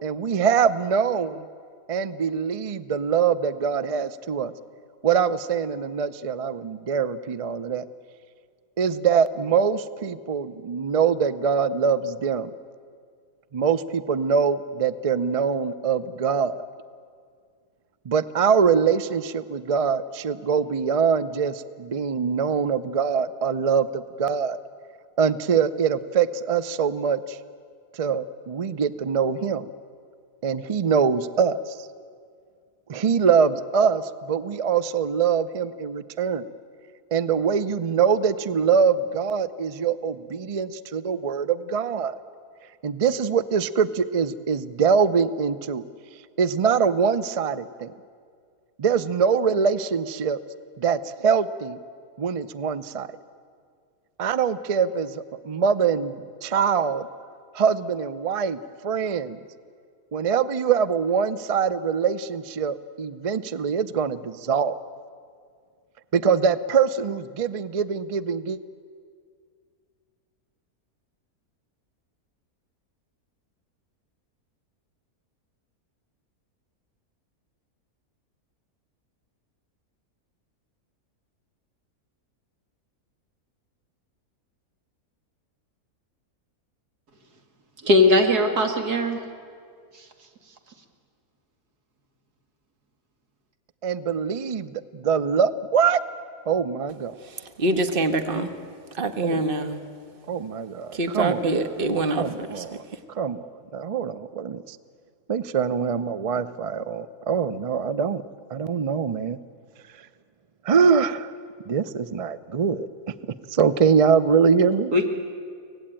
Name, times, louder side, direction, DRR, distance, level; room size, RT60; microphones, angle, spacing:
voice 1, 0.0-1.4 1.9-4.5 5.0-7.8 8.8-12.5 13.5-16.6 18.1-24.6 25.2-27.4 27.9-29.7 30.4-31.8 32.9-36.4 37.1-42.2 42.8-45.8 46.4-47.9 48.8-50.4 50.8-51.8 52.2-53.1 54.2-57.1 57.5-59.4 60.1-64.8 66.1-68.6 93.8-96.0 96.5-97.1 99.2-99.4 100.3-101.5 102.2-102.8 103.1-104.8 105.3-108.2 108.5-109.4 110.6-111.3 111.7-113.1 113.5-114.9, right 6 dB, 65° right, 15 dB, 0.3 m, -23 dB
voice 2, 87.8-89.2 114.9-115.1, left 2 dB, 85° right, 4 dB, 2.5 m, -19 dB
voice 3, 97.6-98.5 99.0-99.8 100.9-102.6, right 2 dB, 40° right, 8 dB, 1.4 m, -25 dB
24.5 x 18.5 x 9.0 m, 2.1 s
omnidirectional pair, 1.6 m